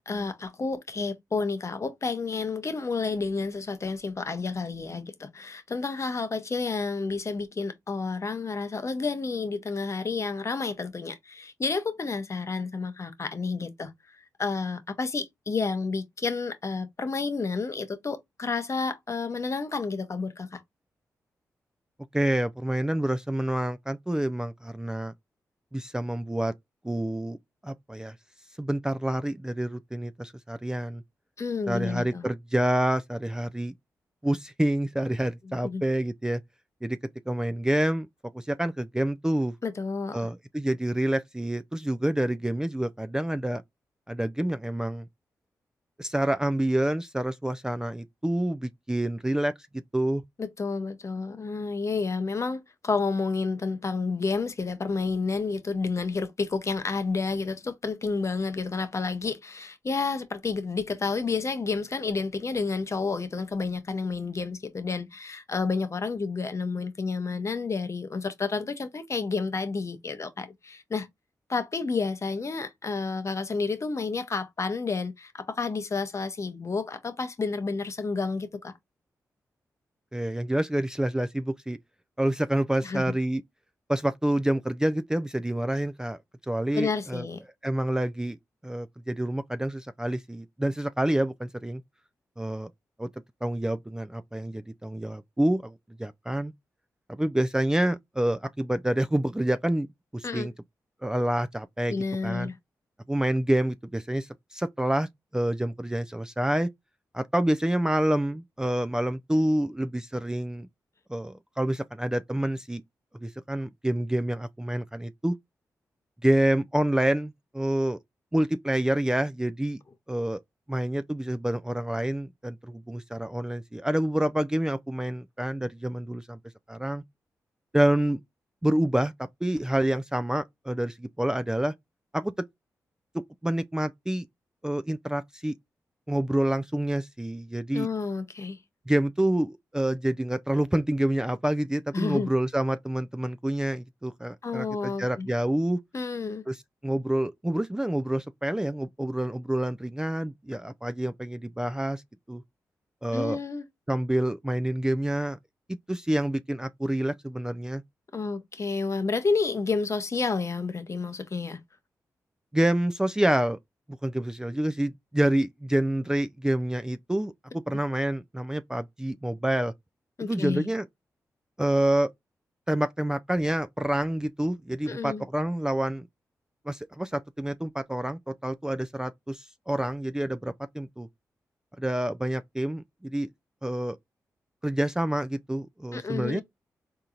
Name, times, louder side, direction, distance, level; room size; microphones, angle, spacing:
voice 1, 0.1-13.9 14.4-20.6 31.4-32.2 35.5-35.8 39.6-40.3 50.4-71.1 71.5-78.7 82.8-83.1 86.7-87.4 100.2-100.5 101.9-102.6 137.7-138.6 141.9-142.3 144.4-145.3 145.9-146.5 153.1-153.6 158.1-161.6 170.2-170.7 174.9-175.3 185.9-186.4, left 4 dB, 45° left, 0.7 m, -30 dB
voice 2, 22.1-25.1 25.7-26.5 26.8-27.4 27.6-28.2 28.6-31.0 31.7-33.7 34.2-36.4 36.8-37.0 37.3-38.1 38.3-39.6 40.1-43.6 44.1-45.1 46.0-49.5 49.9-50.2 80.1-81.8 82.2-83.4 83.9-86.2 86.5-87.3 87.6-88.4 88.6-91.8 92.4-92.7 93.0-93.1 93.4-95.7 96.0-96.5 97.1-99.9 100.1-100.5 101.0-101.9 102.2-102.5 103.1-106.7 107.1-110.7 111.1-112.8 113.2-115.4 116.2-118.0 118.3-119.8 120.1-120.4 120.7-126.4 126.7-127.0 127.7-128.2 128.6-129.1 129.4-131.7 132.1-132.3 133.4-134.3 134.6-135.5 136.1-137.9 138.9-145.8 146.5-146.6 146.8-152.0 152.3-152.4 153.0-153.4 153.9-155.4 155.9-157.8 162.5-163.6 164.0-169.7 170.2-170.8 171.6-172.1 172.7-176.1 176.7-181.1 181.8-183.3 183.6-184.0 184.6-186.4, right 1 dB, 10° right, 0.4 m, -27 dB
3.7 x 2.8 x 2.3 m
supercardioid pair, 45°, 7 cm